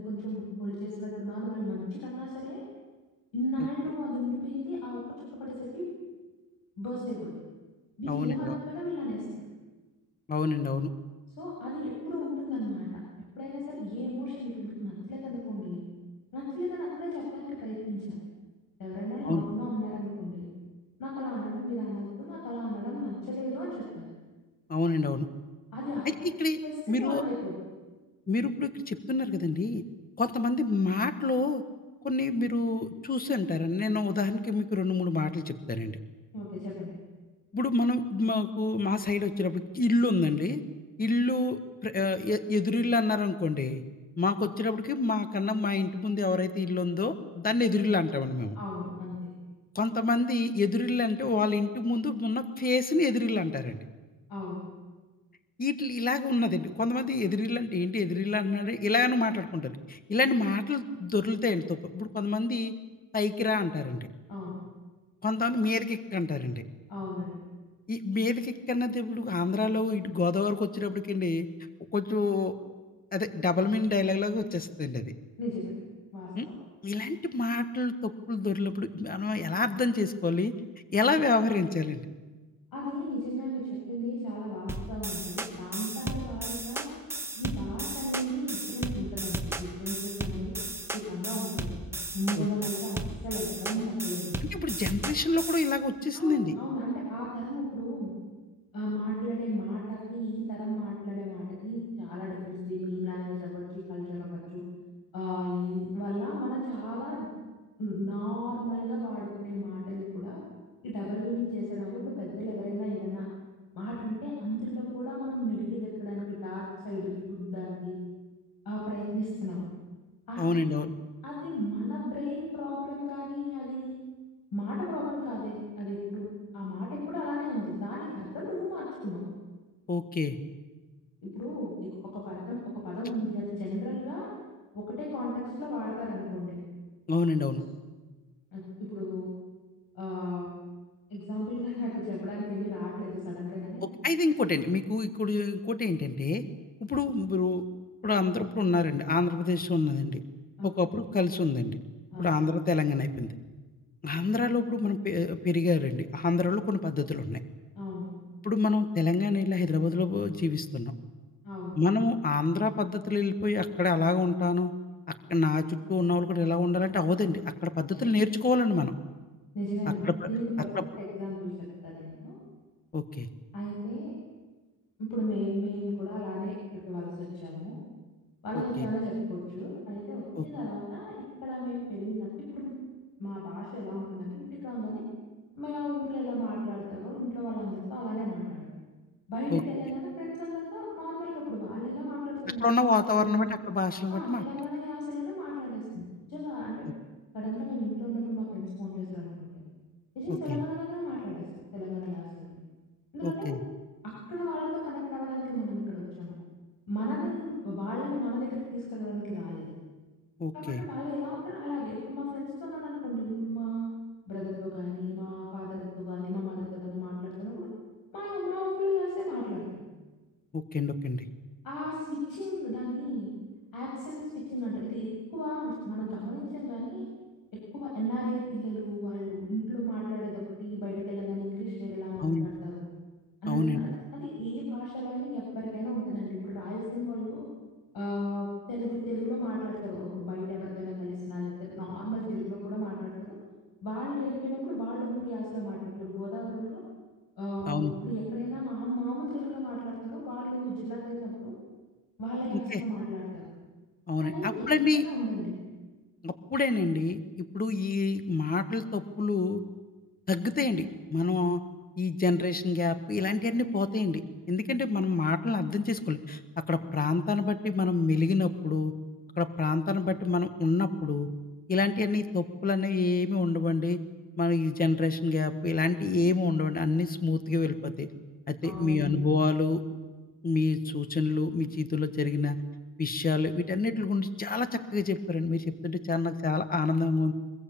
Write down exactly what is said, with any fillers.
కొంచెం ఒలిచేసి పెడుతున్నాను. వాళ్ళు మంచిదన్నా సరే, ఇన్నాళ్ళు అది ఉండిపోయింది. ఆ ఒక్క చుక్క పడేసరికి బర్స్ట్ అయిపోద్ది. దీన్ని అవునండి. అవు ఏమనకపోయినా వీళ్ళు అనేస్తారు. అవునండి. అవును. సో, అది ఎప్పుడూ ఉంటుందనమాట. ఎప్పుడైనా సరే ఏ ఎమోషన్ ఇప్పుడు మీకు నచ్చలేదనుకోండి, నచ్చలేదని అప్పుడే చెప్పడానికి ప్రయత్నించాలి. ఎవరైనా అవును. లాంగ్‌గా ఉన్నారనుకోండి, నాకలా అనడం మీరు అనొద్దు, నాకలా అనడం నచ్చలేదు అని చెప్పాలి. అవునండి. అవును. అది అయితే ఇక్కడ చెప్పేస్తే మీరు సాల్వ్ అయిపోద్ది. మీరిప్పుడు ఇక్కడ చెప్తున్నారు కదండీ! కొంతమంది మాటలు కొన్ని మీరు చూసుంటారు. నేను ఉదాహరణకి మీకు రెండు, మూడు మాటలు చెప్తానండి. ఓకే. చెప్పండి. ఇప్పుడు మనం మాకు మా సైడొచ్చేటప్పటికి ఇల్లుందండి. ఇల్లు ప్ర ఆహ్, ఎ ఎదురిల్లు అన్నారనుకోండి, మాకొచ్చేటప్పటికి మాకన్నా మా ఇంటి ముందు ఎవరైతే ఇల్లుందో దాన్ని ఎదురిల్లు అంటామండి మేము. అవును. అంతే. కొంతమంది ఎదురిల్లంటే వాళ్ళ ఇంటి ముందు ఉన్న ఫేస్‌ని ఎదిరిల్లంటారండి. అవును. ఈటిలి ఇలాగ ఉన్నదండి. కొంతమంది ఎదిరిల్లంటే ఏంటి ఎదిరిల్లు అంటున్నాడు ఇలాగని మాట్లాడుకుంటారు. ఇలాంటి మాటలు దొర్లుతాయండి తప్పు. ఇప్పుడు కొంతమంది పైకి రా అంటారండి. అవును. కొంతమంది మీదకెక్కు అంటారండి. అవునండి. ఈ మీదకెక్కన్నది ఇప్పుడు ఆంధ్రాలో ఇటు గోదావరికొచ్చేటప్పటికండి కొంచెం అదే డబుల్ మీనింగ్ డైలాగ్ లాగా వచ్చేస్తదండి అది. నిజమే. హ్మ్. వాస్తవం. ఇలాంటి మాటలు తప్పులు దొర్లినప్పుడు మనం ఎలా అర్థం చేసుకోవాలి? ఎలా వ్యవహరించాలండి? అది నిజంగా మీరు చెప్పింది చాలా వాస్తవం అండి. ప్రాంతాల వారీగా ఈ భాష అనేది డిఫరెన్స్ ఉంటదండి. డిఫరెన్సెస్ అనేవి ఖచ్చితంగా ఉంటాయి. అవును. ఇందులోనైతే అస్సలు ఎక్కడని చెప్పలేము. అంటే ఇప్పుడు జనరేషన్‌లో కూడా ఇలాగ అవును. వచ్చేసిందండి. అవును. అంటే ఆ తరం ఇప్పుడు ఆహ్, మాట్లాడే మాటకి, ఈ తరం మాట్లాడే మాటకి చాలా డిఫరెన్స్. ఇది మీమ్ లాంగ్వేజ్ అవ్వచ్చు, ఈ కల్చర్ అవ్వచ్చు. ఆహ్, ఈ వల్ల మనం చాలా హ్మ్, నార్మల్‌గా వాడుకునే మాటల్ని కూడా ఈ డబుల్ మీనింగ్ చేసేయడం వల్ల ఇప్పుడు పెద్దలు ఎవరైనా ఏదన్నా మాటంటే అందులో కూడా మనం నెగెటివ్ ఎతకడానికి, డార్క్ సైడ్‌కి, చూడ్డానికి ఆహ్, ప్రయత్నిస్తున్నాము. అది అవునండి. అవును. అది మన బ్రెయిన్ ప్రాబ్లమ్ కానీ, అది మాట ప్రాబ్లమ్ కాదే అదెప్పుడు. ఆ మాట ఎప్పుడు అలానే ఉంది. దాని అర్థం నువ్వు మార్చుకున్నావు. ఓకే. ఇప్పుడు నీకు ఒక పర్థం ఒక పదం ఉంది. అది జనరల్‌గా ఒకటే కాంటెక్స్ట్‌లో వాడతారనుకోండి. అవునండి. అవును. అద్ ఇప్పుడు ఆహ్, ఎగ్జాంపుల్‌గా నాకు చెప్పడానికేమీ రావట్లేదు సడెన్‌గా గాని ఓకే. అయితే ఇంకోటండి. మీకు ఇప్పుడు ఇంకోటేంటంటే, ఇప్పుడు మీరు ఇప్పుడు అందరూ ఇప్పుడున్నారండి. ఆంధ్రప్రదేశ్ ఉన్నదండి. ఓకే. ఒకప్పుడు కలిసుందండి. ఇప్పుడు అవును. ఆంధ్ర, తెలంగాణ అయిపోయింది. ఆంధ్రాలో ఇప్పుడు మనం పె పెరిగారండి. ఆంధ్రాలో కొన్ని పద్ధతులున్నాయి. అవును. ఇప్పుడు మనం తెలంగాణ ఎళ్లి హైదరాబాద్‌లో జీవిస్తున్నాం. అవును. మనము ఆంధ్ర పద్ధతులు ఎళ్ళిపోయి అక్కడ అలాగ ఉంటాను. అక్కడ నా చుట్టూ ఉన్నవాళ్ళు కూడా ఇలా ఉండాలంటే అవ్వదండి. అక్కడ పద్ధతులు నేర్చుకోవాలండి మనం. నిజమేనండి. అక్కడ ప దీనికి అక్కడ పర్ఫెక్ట్ ఎగ్జాంపుల్ చెప్తా నేను. ఓకే. అయితే ఇప్పుడు మేం మేము కూడా అలానే ఇక్కడికి వలసొచ్చాము. ఓకే. వలసొచ్చామనే చెప్పుకోవచ్చు. అయితే ఓ వచ్చిన తర్వాత ఇక్కడ మేము పెరిగిన తర్వాత ఇప్పుడు మా భాష ఎలా ఉంటుందంటే ఇంటికి రాంగానే మా ఊర్లో ఎలా మాట్లాడతారో ఇంట్లో వాళ్ళందరితో అలానే మాట్లాడతాం. ఓకే. బయటికెళ్ళంగానే ఫ్రెండ్స్ అందరితో నార్మల్‌గా ఇప్పుడు వాళ్ళెలా మాట్లాడుతున్నారు? అక్కడున్న వాతావరణం బట్టి, అక్కడ భాషలను ఆ! బట్టి తెలంగాణ మాట్లాడతారు. యాసలోనే మాట్లాడేస్తాం. నిజంగా అంటే ఓ సడెన్‌గా మేము ఇంట్లో ఉన్నప్పుడు మా ఫ్రెండ్స్ ఫోన్ చేశారనుకోండి. నిజంగా ఓకే. తెలంగాణలోనే మాట్లాడేస్తాం. తెలంగాణ యాసలోనే. ఎందుకంటే ఓకే. అక్కడ వాళ్ళతో కనెక్ట్ అవ్వడానికే మనం ఇక్కడొచ్చాము. మనని వాళ్ళని మన దగ్గరికి తీసుకెళ్ళడానికి రాలేదు. ఓకే. కాబట్టి వాళ్ళు ఎలా ఉంటారో అలాగే. ఇప్పుడు మా ఫ్రెండ్స్‌తో ఉన్నాననుకోండి, ఇప్పుడు మా బ్రదర్‌తో గానీ, మా ఫాదర్‌తో గానీ, మా మదర్‌తో గానీ మాట్లాడుతున్నప్పుడు మా మా ఊర్లో యాసే మాట్లాడతాను. ఓకే అండి. ఓకే అండి. ఆ స్విచ్చింగ్ దాన్ని యాక్సెంట్ స్విచ్చింగ్ అంటారు. ఇది ఎక్కువ మనం గమనించం గానీ, ఎక్కువ ఎన్ఆర్ఐ పిల్లలు వాళ్ళు ఇంట్లో మాట్లాడేదొకటి, బయటికెళ్ళంగానే ఇంగ్లీష్ వేరేలా అవును. మాట్లాడతారు అని అంటున్నారు. అవునండి. అది అది ఏ భాషలో అయినా ఎవ్వరికైనా ఉంటదండి. ఇప్పుడు రాయలసీమ వాళ్ళు ఆహ్, తెలుగు తెలుగులో మాట్లాడతారు. ఇప్పుడు బయట ఎవరితోనైనా కలిసినా, లేకపోతే నార్మల్ తెలుగులో కూడా మాట్లాడతారు. వాళ్ళెళ్ళిపోయినప్పుడు వాళ్ళ ఊరి యాసలో మాట్లాడతారు. ఇప్పుడు గోదావరోళ్ళు ఆహ్, అవును. ఇప్పుడు ఎక్కడైనా మా మామూలు తెలుగులో మాట్లాడతారు. వాళ్ళు జిల్లాకెళ్ళినప్పుడు వాళ్ళ ఓకే. యాసలో మాట్లాడతారు. అవునండి. అనేది అప్పుడండి ఎక్కడైనా ఉందండి. అప్పుడేనండి ఇప్పుడు ఈ మాటల తప్పులు తగ్గుతాయండి. మనం ఈ జనరేషన్ గ్యాప్ ఇలాంటియన్నీ పోతాయండి. ఎందుకంటే మనం మాటలను అర్థం చేసుకోవాలి. అక్కడ ప్రాంతాన్ని బట్టి మనం మెలిగినప్పుడు, అక్కడ ప్రాంతాన్ని బట్టి మనం ఉన్నప్పుడు, ఇలాంటియన్నీ తప్పులనేవి ఏమి ఉండవండి. మన ఈ జనరేషన్ గ్యాప్ ఇలాంటియి ఏమి ఉండవండి. అన్నీ స్మూత్‌గా వెళ్ళిపోతాయి. అయితే మీ అవునండి. అనుభవాలు, మీ సూచనలు, మీ జీవితంలో జరిగిన విషయాలు వీటన్నిటి గురించి చాలా చక్కగా చెప్పారండి. మీరు చెప్తుంటే చాలా నాకు చాలా ఆనందంగా ఉంది.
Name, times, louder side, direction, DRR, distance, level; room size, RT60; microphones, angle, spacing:
voice 1, 0.0-2.6 3.3-5.9 6.8-7.3 8.0-9.2 11.4-13.0 13.4-15.8 16.3-18.2 18.8-20.5 21.0-24.1 25.7-27.5 36.3-37.0 48.6-49.3 54.3-54.6 64.3-64.6 66.9-67.4 75.4-75.7 76.1-76.5 82.7-86.9 87.4-90.5 90.9-91.7 92.1-93.0 93.2-94.4 96.1-98.1 98.7-104.6 105.1-107.3 107.8-110.4 110.8-113.2 113.7-118.0 118.7-119.7 120.3-120.6 121.2-123.9 124.5-129.2 131.2-134.3 134.7-136.6 137.4-137.5 138.5-139.3 140.0-140.5 141.1-143.8 150.6-150.7 152.1-152.3 157.8-158.1 161.4-161.8 169.5-170.7 171.0-172.4 173.5-174.1 175.0-177.8 178.4-181.2 181.4-182.7 183.2-185.0 185.6-188.8 189.3-192.7 193.1-193.4 194.1-196.9 197.3-199.6 200.2-201.5 201.7-202.6 203.1-203.5 204.0-206.4 206.9-209.7 210.5-213.9 214.3-217.7 218.1-219.8 221.6-223.3 223.7-227.0 227.5-232.9 233.4-237.4 237.9-243.3 243.8-246.8 247.4-251.5 252.2-253.5 254.2-254.7 255.0-255.5 278.6-279.2, left 1 dB, 75° left, -3 dB, 7.0 m, -34 dB
voice 2, 8.1-8.6 10.3-10.9 19.2-19.4 24.7-25.2 26.0-26.6 26.9-27.2 28.3-29.8 30.2-31.6 32.0-36.0 37.5-40.6 41.0-43.8 44.2-48.5 49.7-53.8 55.6-62.7 63.1-64.1 65.2-66.6 67.9-71.5 71.9-72.5 73.1-75.1 76.3-76.5 76.8-80.5 80.9-82.0 92.4-92.5 94.5-96.5 120.4-120.9 129.9-130.4 137.1-137.6 144.0-146.4 146.8-147.6 148.0-150.2 150.6-151.8 152.2-153.3 154.0-157.4 158.4-160.9 161.8-164.7 165.3-168.9 170.0-170.3 172.9-173.3 178.8-178.9 180.4-180.5 189.5-189.6 192.6-194.4 200.5-200.6 203.2-203.6 210.4-210.8 220.5-221.2 232.2-232.5 233.5-233.8 247.7-247.9 252.5-252.8 254.1-255.0 256.2-259.6 260.3-261.6 262.0-264.2 264.5-266.4 266.7-268.9 269.4-271.3 271.7-274.0 274.4-278.1 278.5-279.8 280.4-282.6 283.0-287.3, left 3 dB, 25° left, 11 dB, 1.5 m, -27 dB
sound 1, 84.7-95.7, right 2 dB, 5° right, 1.6 m, -35 dB
24.0 x 21.5 x 8.7 m, 1.2 s
wide cardioid pair, 165°, 35 cm